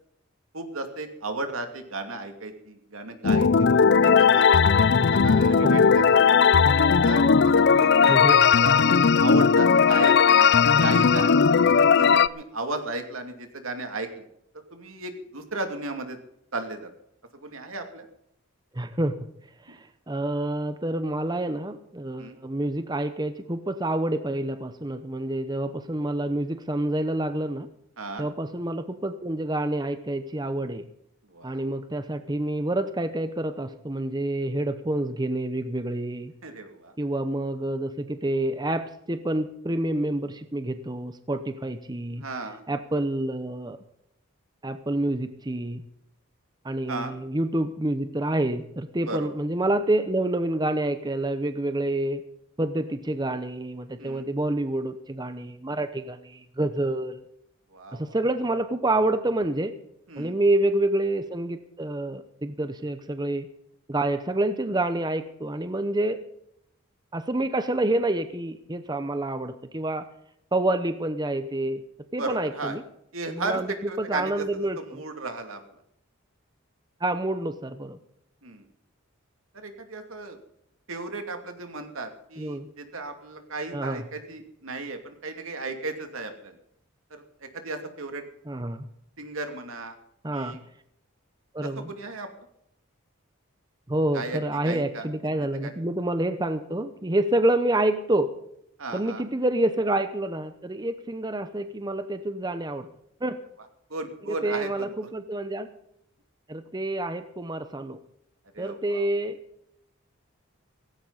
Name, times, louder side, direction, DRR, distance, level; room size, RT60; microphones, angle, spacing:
voice 1, 0.5-4.8 5.1-6.2 7.0-8.2 8.6-11.4 11.8-14.3 14.7-16.2 16.5-16.9 17.4-18.1 22.2-22.4 28.0-28.3 31.3-31.6 36.4-36.9 42.2-42.6 46.9-47.2 49.0-49.3 54.0-54.3 57.7-58.2 60.1-60.4 72.2-72.8 73.1-74.5 74.8-75.6 78.4-78.6 79.5-80.4 80.9-86.5 87.1-88.3 89.2-89.9 90.3-90.6 91.6-92.3 94.1-94.4 94.6-95.1 95.6-95.7 98.8-99.2 103.9-104.9 108.5-109.1, right 2 dB, 80° right, 6 dB, 2.6 m, -35 dB
sound 1, 3.2-12.3, left 6 dB, 55° left, 0.5 m, -18 dB
voice 2, 8.1-8.5 18.7-19.3 19.7-27.7 28.2-30.9 31.4-36.3 37.0-42.3 42.7-43.8 44.6-45.9 46.6-52.2 52.6-57.2 57.9-59.7 60.2-63.5 63.9-66.2 67.1-70.0 70.5-71.8 72.1-72.8 73.3-75.0 77.0-78.0 82.4-82.7 83.7-84.1 88.5-88.9 90.2-90.6 91.5-91.9 93.9-98.3 98.9-102.9 103.2-103.4 104.3-105.7 106.5-108.0 108.6-109.4, right 1 dB, 20° right, 10 dB, 0.8 m, -28 dB
17.5 x 16.0 x 4.0 m, 0.76 s
head